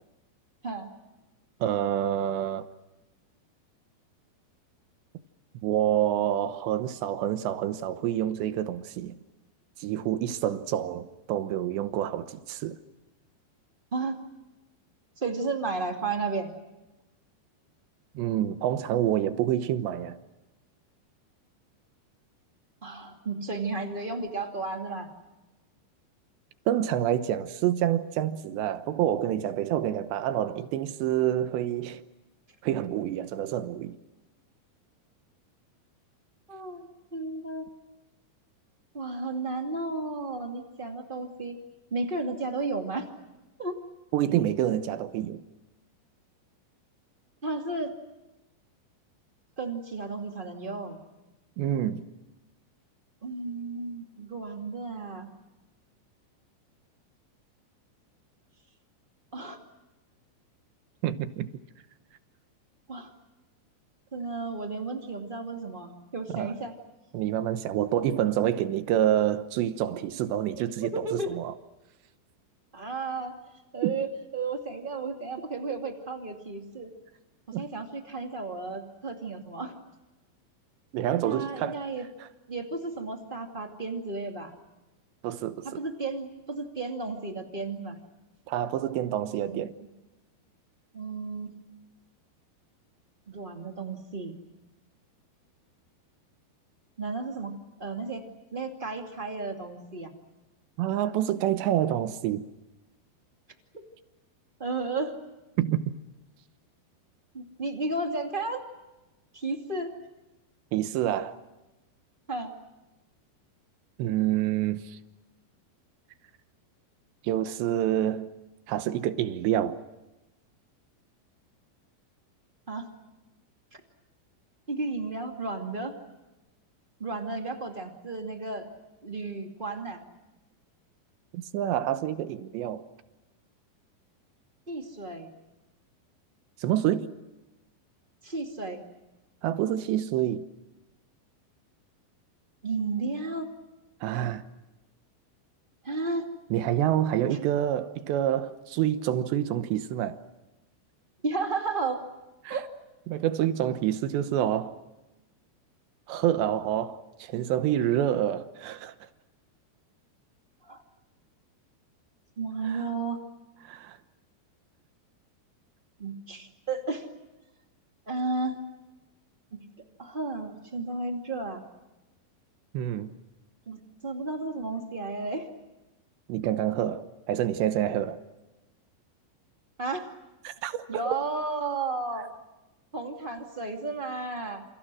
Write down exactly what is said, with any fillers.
嗯呃，我很少很少很少会用这个东西，几乎一生中都没有用过好几次。啊，所以就是买来放在那边。嗯，通常我也不会去买呀。啊，嗯所以女孩子用比较多啊，是吗？正常来讲是这样这样子的，不过我跟你讲，等一下我跟你讲答案哦，你一定是会会很无语啊，真的是很无语。哦，真的，哇，好难哦！你讲的东西，每个人的家都有吗？不一定每个人的家都会有。它是跟其他东西才能用。嗯，嗯，软的啊。啊，哇，真的，我连问题都不知道问什么，给我想一啊，下。你慢慢想，我多一分钟会给你一个最终提示，然后你就直接懂是什么了。啊，呃呃，我想一下，我想一下，不可以，不可以，不可以靠你的提示。我现在想要去看一下我的客厅有什么。你还要走出去看？它应该也也不是什么沙发垫之类的吧？不是不是，它不是垫，不是垫东西的垫是吧？它不是电东西的电。嗯，软的东西，难道是什么？呃，那些那个盖菜的东西呀、啊，不是盖菜的东西。呃，你你给我讲看提示。提示啊，哈，嗯，就是它是一个饮料。啊，一个饮料软的，软的，你不要跟我讲是那个铝罐呐、是啊，它是一个饮料。汽水，什么水？汽水，它不是汽水饮料啊！啊，你还要还要一个一个最终最终提示嘛？要那个最终提示就是哦，喝了哦，全身会热啊。什么来着？嗯，嗯，哼，全身会热啊！嗯，我真的不知道这是什么东西来的嘞。你刚刚喝，还是你现在在喝？啊，有红糖水是吗？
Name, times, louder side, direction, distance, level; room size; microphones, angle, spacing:
voice 1, 1.6-2.7 5.6-9.1 9.8-12.8 18.2-20.2 26.7-32.0 32.6-34.0 44.1-45.4 51.6-52.1 61.0-61.5 66.3-66.5 67.1-71.5 73.8-73.9 77.5-77.7 80.9-81.8 85.2-85.8 88.5-89.7 100.8-102.5 105.6-105.9 110.7-111.4 114.0-115.0 117.2-118.3 118.7-119.8 131.3-132.8 136.6-137.1 139.4-140.4 144.0-144.4 146.5-150.2 152.4-152.6 153.1-154.8 156.1-158.9 163.6-164.0 172.7-173.1 176.3-178.2 180.4-181.0, right 11 dB, 75° right, 3.1 m, -27 dB
voice 2, 15.2-16.5 22.8-25.1 36.5-37.7 38.9-41.6 41.9-43.1 43.6-43.7 47.4-47.9 49.6-51.0 53.2-55.3 59.3-59.6 62.9-63.1 64.1-66.7 70.8-71.4 72.7-73.3 73.7-76.9 77.5-79.7 81.2-82.1 82.5-84.5 85.6-88.0 89.4-89.9 90.9-91.5 93.3-94.3 97.0-100.1 104.6-105.1 107.3-108.7 109.3-109.9 112.3-112.5 122.7-122.9 124.7-125.9 127.0-128.7 129.0-130.0 134.7-135.3 138.2-138.8 142.6-143.5 145.8-146.3 147.3-147.4 151.2-152.0 152.5-152.7 160.6-160.8 162.4-163.2 166.0-167.0 168.1-168.6 169.5-169.6 170.0-171.6 173.6-175.5 179.8-180.1 180.9-182.3 182.9-184.6, right 3 dB, 20° right, 1.2 m, -33 dB
29.0 x 28.5 x 6.3 m
omnidirectional pair, 5.3 m